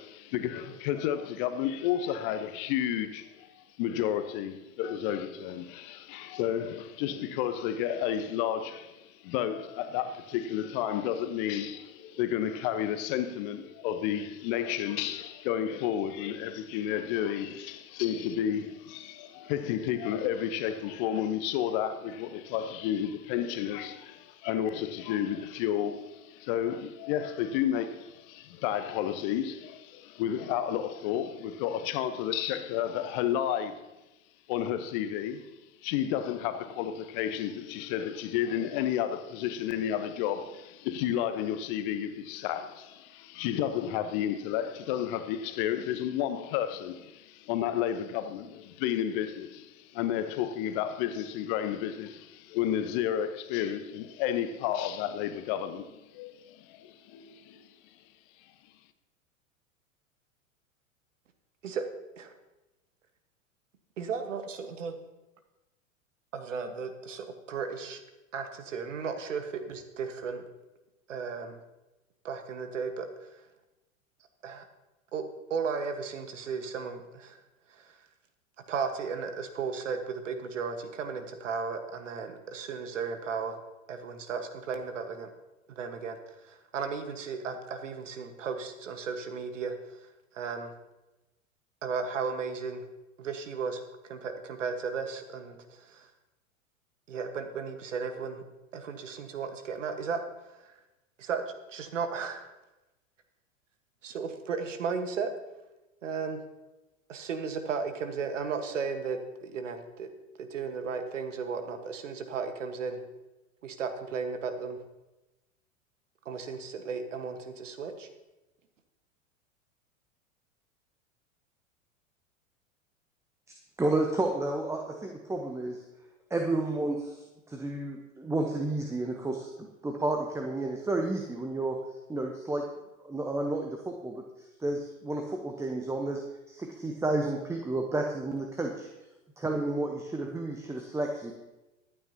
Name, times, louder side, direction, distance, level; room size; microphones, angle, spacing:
voice 1, 0.0-33.8 34.5-35.5 35.8-57.7, left 10 dB, 40° left, 1.0 m, -31 dB
voice 2, 64.0-64.9 66.3-68.0 68.3-70.4 71.1-71.6 72.2-73.4 74.4-74.6 75.1-75.2 75.5-77.4 77.7-77.9 78.7-83.6 83.9-85.3 85.7-90.7 91.8-92.8 93.2-96.1 97.1-98.4 98.7-100.7 101.2-101.4 101.7-102.4 104.0-105.3 106.0-106.4 107.1-110.1 110.4-113.0 113.6-114.8 116.2-118.1, right 5 dB, 65° right, 1.5 m, -35 dB
voice 3, 123.8-125.8 126.3-131.8 132.1-132.6 133.0-134.2 134.6-138.9 139.4-141.3, right 2 dB, 5° right, 1.0 m, -31 dB
23.5 x 8.8 x 2.9 m
figure-of-eight pair, 90°, 40 cm